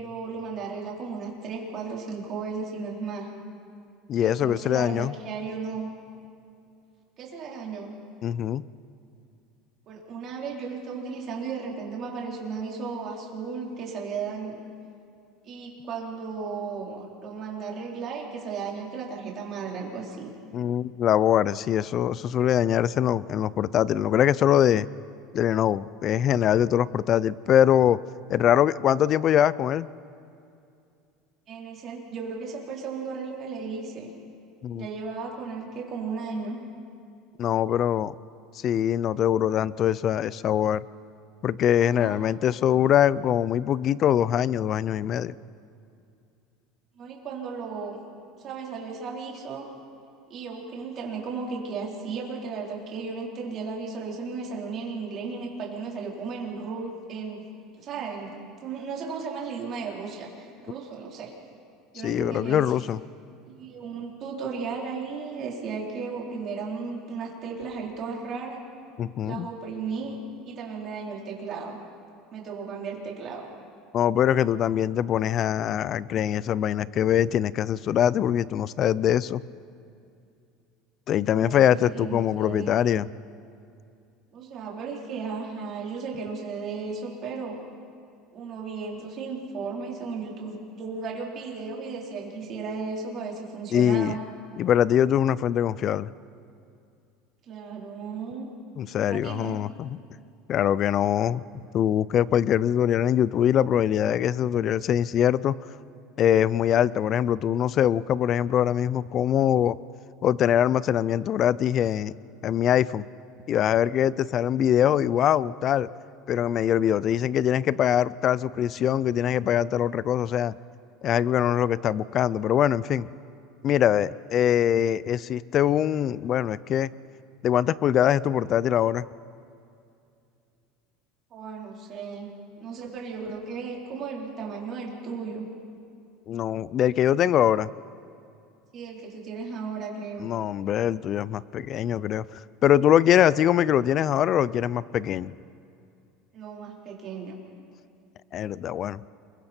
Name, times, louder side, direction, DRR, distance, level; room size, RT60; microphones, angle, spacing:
voice 1, 0.0-3.3 4.2-5.9 7.2-7.9 9.9-14.5 15.4-20.3 31.5-34.1 34.8-36.6 41.7-42.2 47.0-48.0 48.4-49.7 50.3-57.4 57.8-58.3 58.6-61.3 61.9-62.9 63.5-68.6 69.2-70.2 70.5-71.8 72.3-73.5 81.2-82.7 84.3-87.6 88.3-94.2 97.5-98.5 99.1-99.7 131.3-132.3 132.6-135.5 138.7-140.3 146.3-147.4, right 5 dB, 40° right, -2 dB, 4.0 m, -35 dB
voice 2, 4.1-5.1 8.2-8.6 20.5-24.9 25.3-28.0 28.3-29.9 34.6-34.9 37.4-38.1 38.6-40.8 41.4-45.3 62.0-63.0 69.0-69.5 73.9-79.4 81.1-83.1 93.7-94.2 94.6-96.1 98.8-100.0 100.5-105.5 106.2-109.8 110.2-112.1 112.4-113.0 113.5-115.9 116.3-120.6 121.0-123.1 123.6-126.9 127.4-129.0 136.3-137.7 140.2-145.3 148.3-149.0, left 10 dB, 35° left, 20 dB, 0.4 m, -23 dB
29.5 x 22.5 x 4.4 m, 2.5 s
cardioid pair, 150°, 0 cm